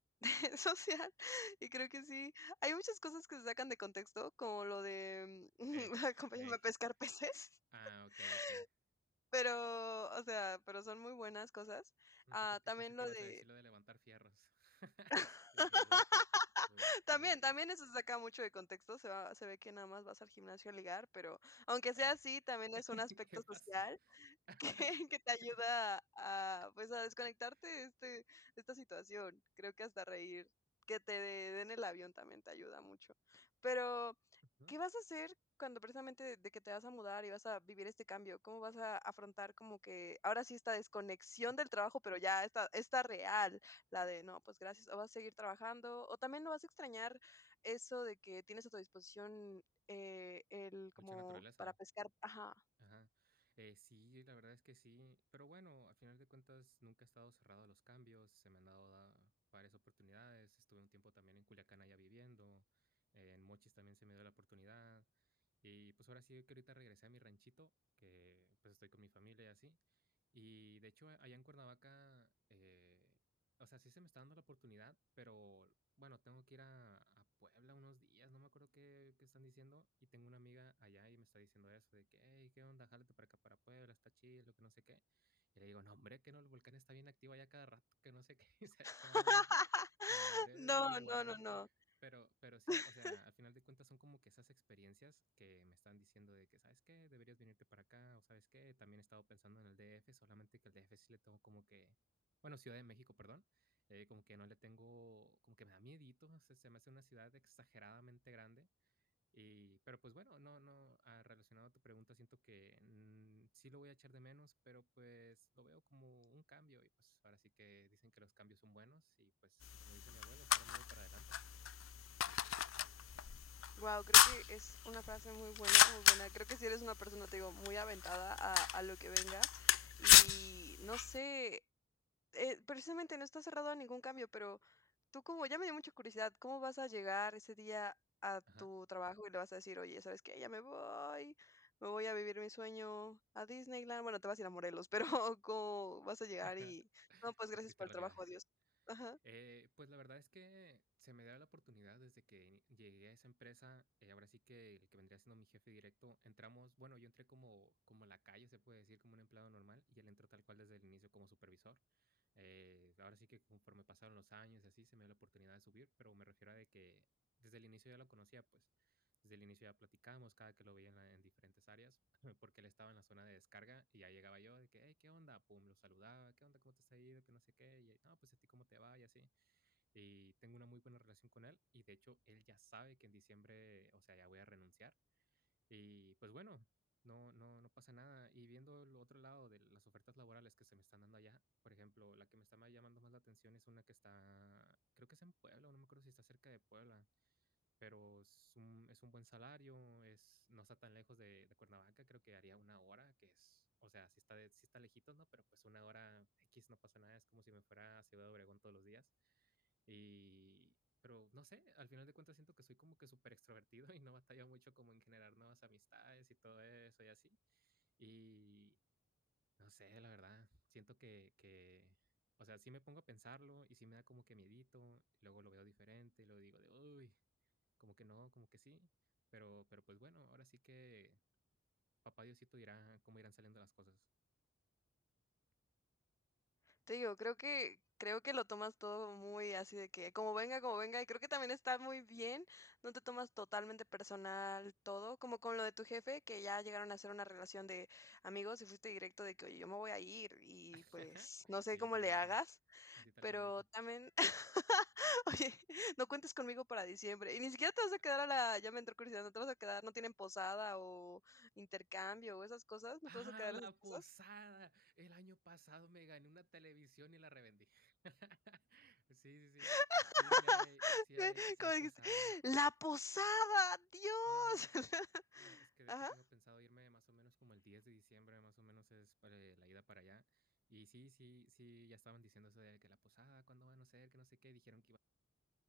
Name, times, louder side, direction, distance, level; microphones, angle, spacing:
voice 1, 0.2-7.5 8.2-8.7 9.3-13.4 15.1-15.3 15.6-23.1 23.7-24.3 24.6-30.5 30.9-33.0 33.3-34.4 34.7-35.3 35.6-36.4 36.6-49.6 49.9-52.5 88.8-91.7 92.7-93.2 123.8-131.6 132.3-134.7 135.1-137.9 138.2-146.8 147.2-148.4 148.9-149.2 236.9-251.1 251.5-263.6 269.6-276.2, left 3 dB, 15° left, 0.6 m, -42 dB
voice 2, 5.7-6.6 7.7-8.6 12.3-16.0 16.7-16.9 17.1-17.3 21.9-22.2 22.7-24.1 24.5-24.9 27.5-27.6 34.6-34.8 51.0-51.8 52.8-62.6 63.1-65.1 65.6-67.7 68.0-69.8 70.3-73.2 73.6-89.6 90.1-91.4 92.0-102.0 102.4-108.7 109.3-121.4 138.5-138.7 146.4-146.8 147.1-148.3 148.7-149.0 149.2-167.1 167.4-169.0 169.2-184.9 185.7-186.7 187.0-197.1 197.8-209.6 209.9-210.8 211.0-218.8 219.6-222.0 222.4-227.2 227.8-228.9 229.3-231.2 232.0-234.1 250.7-252.3 253.0-253.5 263.0-269.7 270.2-270.8 271.1-272.3 274.3-274.7 275.4-285.0, right 2 dB, 45° right, 5.1 m, -61 dB
sound 1, 119.6-131.2, left 13 dB, 85° left, 0.6 m, -35 dB
head